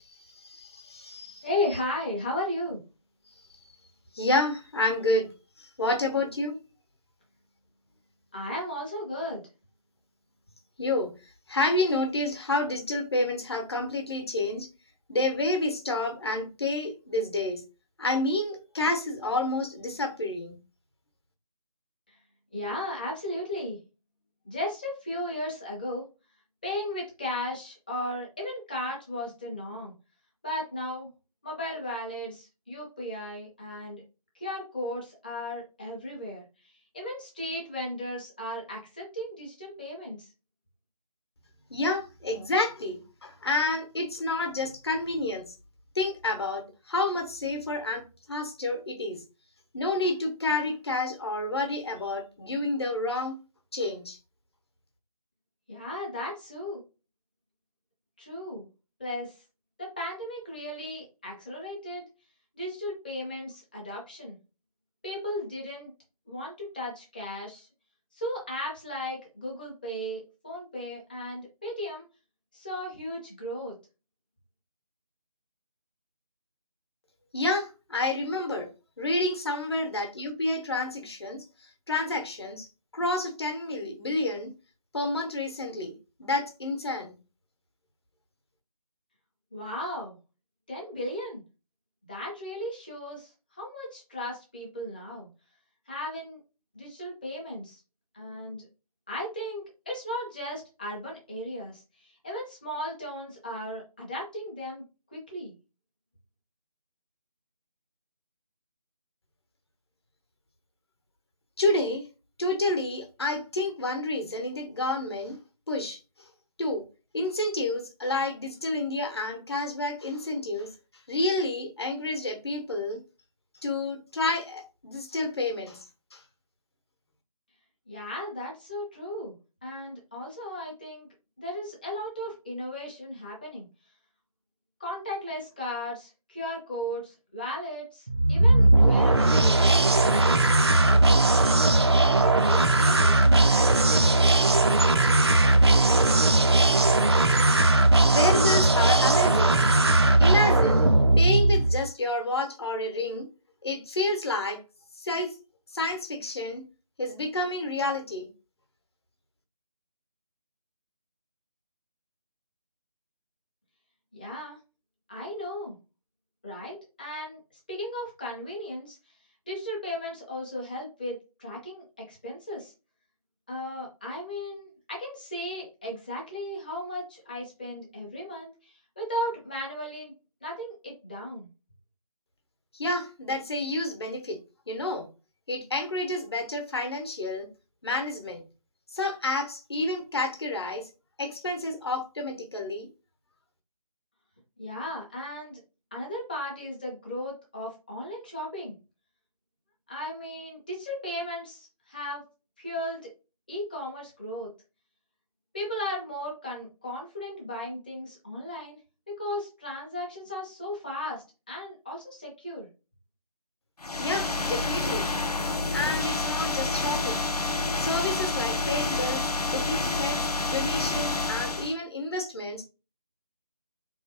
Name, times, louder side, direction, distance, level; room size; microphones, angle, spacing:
voice 1, 0.1-1.4 4.1-5.3 5.6-6.6 10.8-11.1 11.5-14.7 15.1-17.6 18.0-20.6 41.7-45.4 45.9-48.0 48.3-49.2 49.7-53.3 53.7-54.2 77.3-78.7 79.0-81.4 81.9-82.7 82.9-84.5 84.9-85.9 86.2-87.1 111.6-112.1 112.4-115.4 115.7-116.0 116.6-116.8 117.1-120.7 121.1-123.0 123.6-125.8 126.1-126.2 148.0-149.7 150.2-153.3 153.6-154.6 155.0-155.4 155.7-156.6 157.0-158.3 182.7-184.4 184.7-185.1 185.5-187.5 187.8-188.4 188.9-190.9 191.2-192.9 214.0-215.0 215.7-217.2 217.8-219.2 219.5-222.7, left 2 dB, 40° left, 1.0 m, -29 dB
voice 2, 1.4-2.8 8.3-9.4 22.1-22.2 22.5-23.8 24.5-26.0 26.6-29.9 30.4-31.1 31.4-34.0 34.4-36.4 36.9-40.3 55.7-56.8 58.2-58.7 59.0-59.4 59.8-62.1 62.5-64.4 65.0-65.9 66.3-67.7 68.1-72.0 72.5-73.7 89.5-90.2 90.7-91.4 92.1-95.3 95.9-96.4 96.7-97.8 98.1-98.7 99.1-104.8 105.1-105.5 127.9-129.4 129.6-131.1 131.4-133.7 134.8-140.4 140.6-141.7 142.2-143.7 164.1-164.6 165.1-165.8 166.4-167.4 167.7-169.1 169.5-172.7 173.5-180.1 180.4-181.5 194.6-195.6 195.9-198.8 199.9-202.2 202.6-203.0 203.5-204.5 205.5-208.8 209.1-212.7, left 1 dB, 15° left, 0.7 m, -35 dB
sound 1, 138.1-151.8, right 2 dB, 45° right, 0.4 m, -19 dB
sound 2, 213.8-221.7, left 3 dB, 75° left, 0.7 m, -28 dB
4.0 x 3.2 x 2.8 m
figure-of-eight pair, 165°, 20 cm